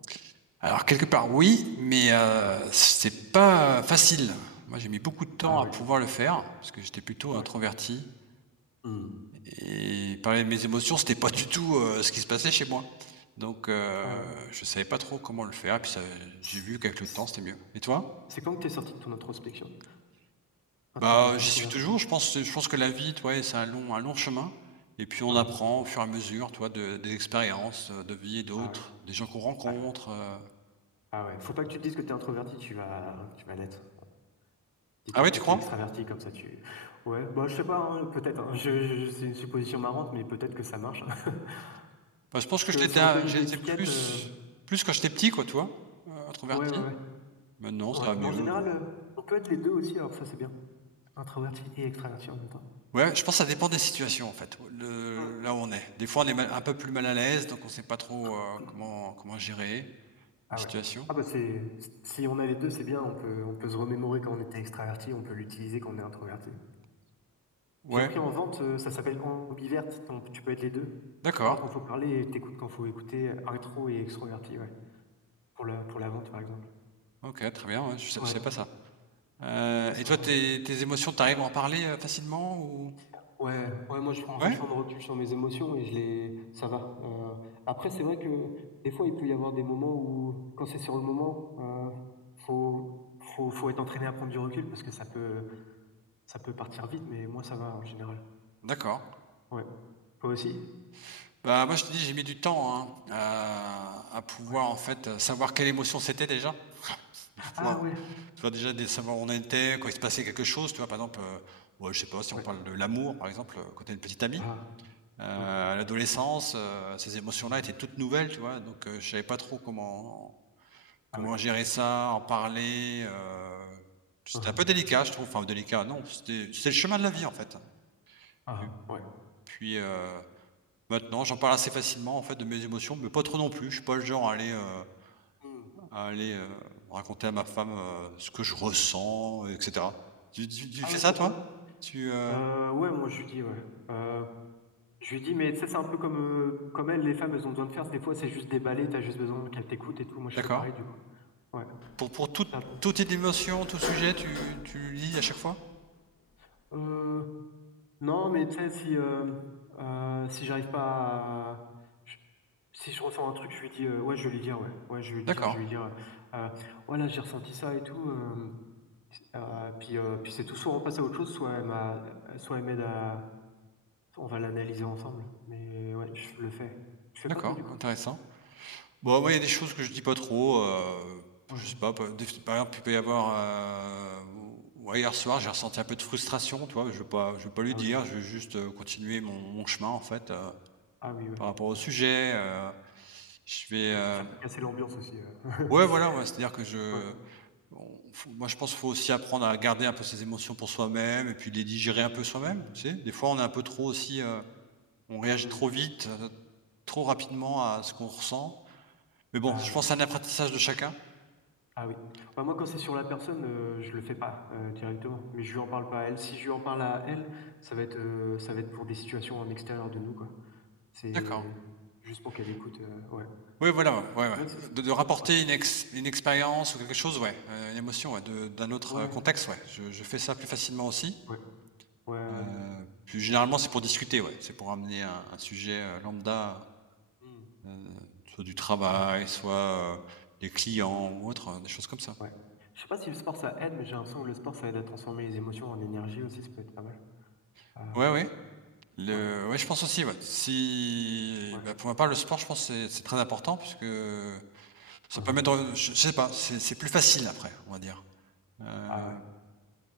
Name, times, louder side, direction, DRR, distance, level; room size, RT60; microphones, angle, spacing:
voice 1, 0.6-8.1 9.5-17.6 17.8-18.0 21.0-24.5 25.0-30.5 35.1-35.6 42.3-44.3 44.7-45.7 46.1-46.8 47.6-48.5 52.9-59.9 60.5-61.1 67.8-68.1 71.2-71.6 77.2-78.6 79.4-82.9 84.4-84.6 98.6-99.0 101.0-107.8 108.4-114.4 115.2-120.3 120.7-120.8 121.1-123.8 124.3-127.6 128.1-128.3 128.6-128.7 129.5-130.2 130.9-134.8 135.8-136.6 136.9-139.9 140.3-141.3 141.8-142.4 150.3-150.7 152.0-152.5 152.8-155.6 165.3-165.6 177.3-178.2 178.5-181.2 181.5-190.5 191.4-194.3 195.7-197.1 197.7-204.4 205.1-206.3 206.9-208.8 209.3-210.9 221.1-221.4 222.3-222.6 223.6-231.1 232.3-236.6 237.6-242.1 247.9-248.3 249.0-258.0 258.6-259.2, right 8 dB, 80° right, 12 dB, 1.1 m, -30 dB
voice 2, 8.8-9.1 14.0-14.3 16.4-16.6 17.0-17.2 18.3-20.0 21.2-21.7 25.3-25.5 28.6-28.8 29.6-29.7 31.1-33.8 35.5-41.9 42.7-44.3 46.5-46.9 47.9-48.8 49.3-50.5 51.2-52.6 55.2-55.3 58.6-58.7 60.5-60.7 61.1-61.7 62.0-66.6 67.9-70.9 71.4-71.6 71.9-74.7 75.6-76.6 78.2-78.3 79.9-80.1 83.1-87.4 87.7-88.5 88.8-92.0 92.4-92.8 93.2-95.4 96.3-98.2 99.5-99.6 100.2-100.6 104.5-104.6 107.4-108.0 112.3-112.4 114.4-114.6 115.4-115.5 117.4-117.6 121.1-121.3 124.3-124.5 128.5-129.0 135.4-135.7 140.8-141.3 142.3-144.3 145.0-150.7 151.5-151.7 152.5-152.6 156.7-157.3 158.0-159.4 159.7-161.6 162.1-162.2 162.7-168.5 169.1-173.2 174.1-176.7 177.1-177.7 179.0-179.2 181.5-181.7 187.7-187.9 191.0-191.4 191.7-191.8 193.9-195.7 196.9-197.0 202.4-202.7 205.2-205.6 209.5-209.8 211.8-220.3 221.0-221.5 222.0-223.3 224.4-224.5 228.9-229.2 231.3-231.4 232.1-232.5 237.2-237.5 242.2-242.3 242.8-246.5 246.8-247.0 247.8-248.1 249.1-249.3 251.5-251.7 255.2-255.4 258.9-259.2, left 5 dB, 80° left, 5 dB, 2.4 m, -34 dB
Sliding door, 151.8-155.7, left 5 dB, 35° left, 1.0 m, -39 dB
27.0 x 21.5 x 9.2 m, 1.2 s
cardioid pair, 65°, 36 cm